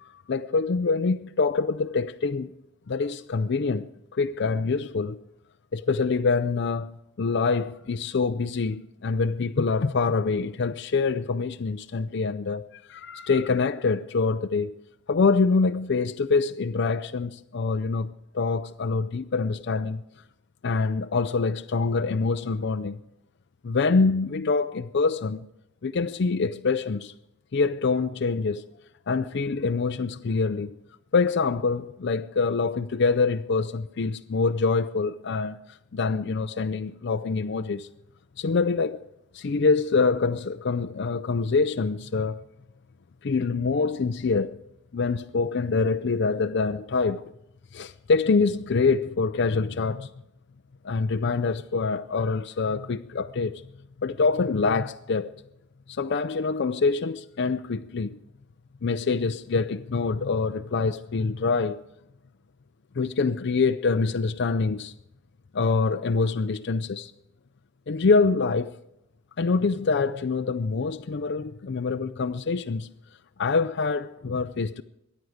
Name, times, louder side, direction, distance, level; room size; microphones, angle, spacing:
voice 1, 0.3-2.5 2.9-5.2 5.7-20.0 20.6-23.0 23.6-25.5 25.8-27.1 27.5-28.6 29.1-30.7 31.1-35.6 35.9-37.9 38.4-39.0 39.3-42.4 43.2-44.6 44.9-47.3 47.7-50.1 50.8-53.6 54.0-55.3 55.9-58.2 58.8-61.8 63.0-64.9 65.5-67.1 67.9-68.8 69.4-72.9 73.4-74.8, left 4 dB, 50° left, 0.4 m, -25 dB
22.5 x 9.3 x 4.9 m
head